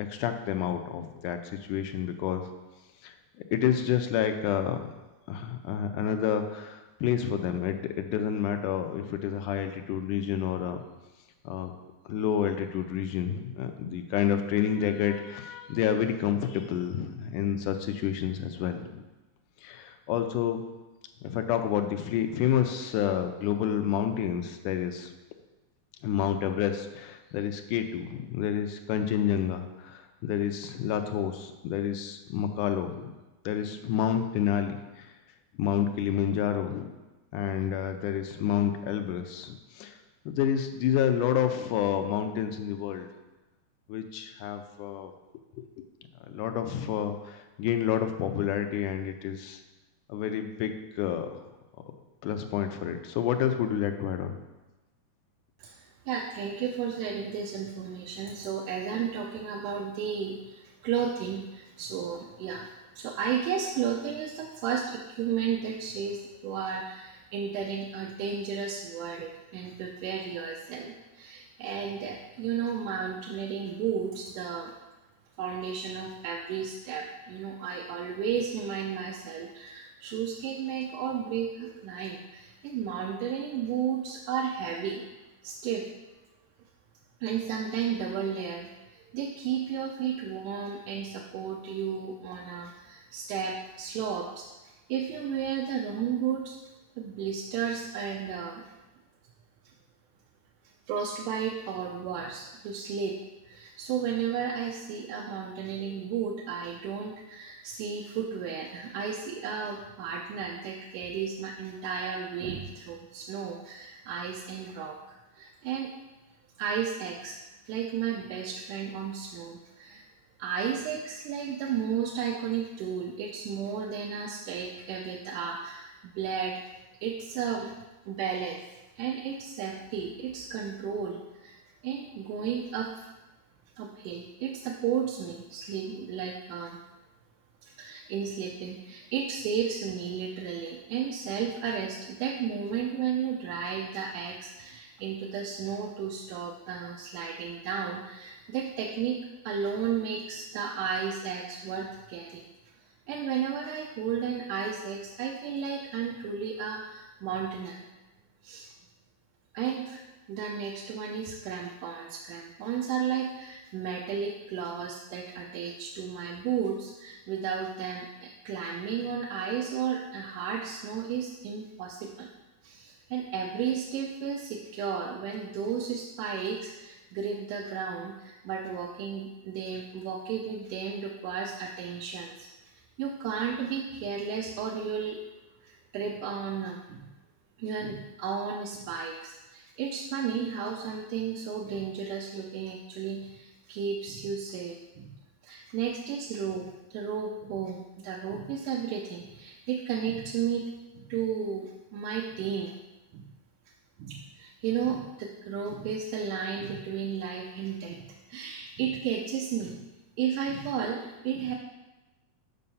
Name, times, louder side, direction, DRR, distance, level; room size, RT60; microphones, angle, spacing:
voice 1, 0.0-1.4 1.7-2.5 3.0-3.1 3.5-4.9 5.3-10.8 11.5-11.7 12.1-19.0 19.6-20.6 21.2-25.1 26.0-33.1 33.5-35.1 35.6-36.9 37.3-40.0 40.3-43.1 43.9-45.1 45.6-45.8 46.3-49.6 50.1-51.3 52.2-54.3, left 9 dB, 90° left, 7 dB, 2.2 m, -29 dB
voice 2, 55.6-74.7 75.4-85.1 85.4-85.9 87.2-96.6 97.0-98.7 100.9-103.2 103.4-115.0 115.3-115.9 116.6-117.4 117.7-120.0 120.4-126.6 127.0-127.7 128.1-131.6 131.8-133.1 133.8-136.8 137.6-152.4 152.8-157.9 158.4-158.7 159.5-160.0 160.3-172.3 172.6-182.5 182.7-185.2 185.6-187.1 187.6-195.2 195.4-200.7 201.0-202.8 203.1-203.3 204.0-209.8 210.2-211.6, right 7 dB, 85° right, 0 dB, 2.2 m, -33 dB
7.6 x 5.3 x 5.5 m, 1.1 s
omnidirectional pair, 3.6 m